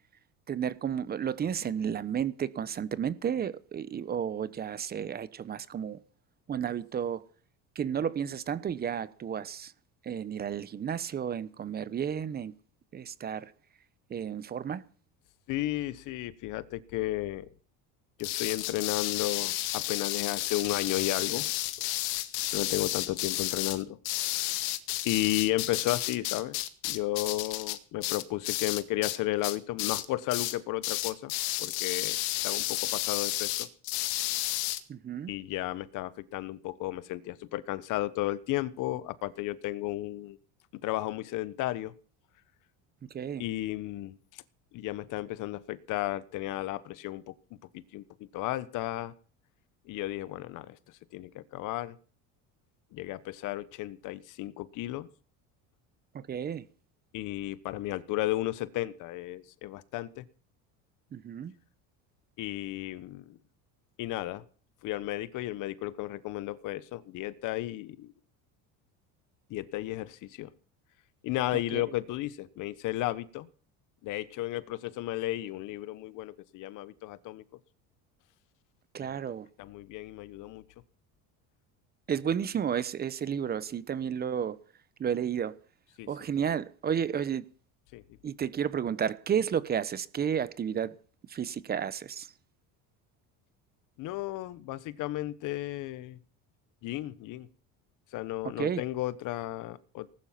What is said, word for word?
Tener como, ¿lo tienes en la mente constantemente y- o ya se ha hecho más como un hábito que no lo piensas tanto y ya actúas en ir al gimnasio, en comer bien, en estar en forma? Sí, sí, fíjate que yo estoy entrenando apenas desde hace un año y algo. No tengo tanto tiempo entrenando. Y empezó así, ¿sabes? Yo me propuse que me quería hacer el hábito, más por salud que por otra cosa, porque estaba un poco pasado de peso Ujú. y ya me estaba afectando un poco, me sentía súper cansado todo el tiempo. Aparte yo tengo un, un trabajo muy sedentario Ok. y, mm, y ya me estaba empezando a afectar, tenía la presión un, po- un poquito, un poquito alta y yo dije, bueno, nada, esto se tiene que acabar. Llegué a pesar ochenta y cinco kilos Ok. y para mi altura de uno setenta es, es bastante. Ujú. Y, y nada, fui al médico y el médico lo que me recomendó fue eso, dieta y, dieta y ejercicio. Y nada, y Ok. lo que tú dices, me hice el hábito. De hecho, en el proceso me leí un libro muy bueno que se llama Hábitos Atómicos, que Claro. está muy bien y me ayudó mucho. Es buenísimo es, ese libro, sí, también lo, lo he leído. Sí, Oh, sí, genial. Oye, oye, sí. y te quiero preguntar, ¿qué es lo que haces? ¿Qué actividad física haces? No, básicamente, gym, gym. O sea, no, Ok. no tengo otra,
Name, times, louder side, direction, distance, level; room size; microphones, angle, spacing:
voice 1, 0.5-6.0 6.5-7.2 7.7-9.7 10.0-12.5 12.9-13.5 14.1-14.8 34.9-35.3 43.0-43.4 56.1-56.7 61.1-61.5 71.7-71.8 78.9-79.5 82.1-84.6 85.0-85.6 86.1-87.5 88.2-90.9 91.3-92.3 98.4-98.8, right 8 dB, 25° right, 1.0 m, -32 dB
voice 2, 15.5-17.5 18.2-21.5 22.5-24.0 24.3-24.6 25.0-26.6 26.8-31.3 31.6-32.2 32.4-33.7 35.3-40.4 40.7-41.9 43.4-44.4 44.7-47.3 47.7-49.1 49.9-50.8 51.1-52.0 52.9-55.1 57.1-60.2 62.4-63.4 64.0-64.4 64.8-68.1 69.5-70.5 71.2-73.5 74.0-77.4 79.0-79.2 79.6-80.6 86.0-86.1 87.9-88.0 94.0-96.2 96.8-97.5 98.1-100.1, left 16 dB, 60° left, 1.2 m, -33 dB
sound 1, 18.2-29.2 29.4-30.0 30.3-30.6 30.8-34.8, left 17 dB, 90° left, 1.9 m, -32 dB
19.5 x 12.0 x 5.9 m
cardioid pair, 150°, 36 cm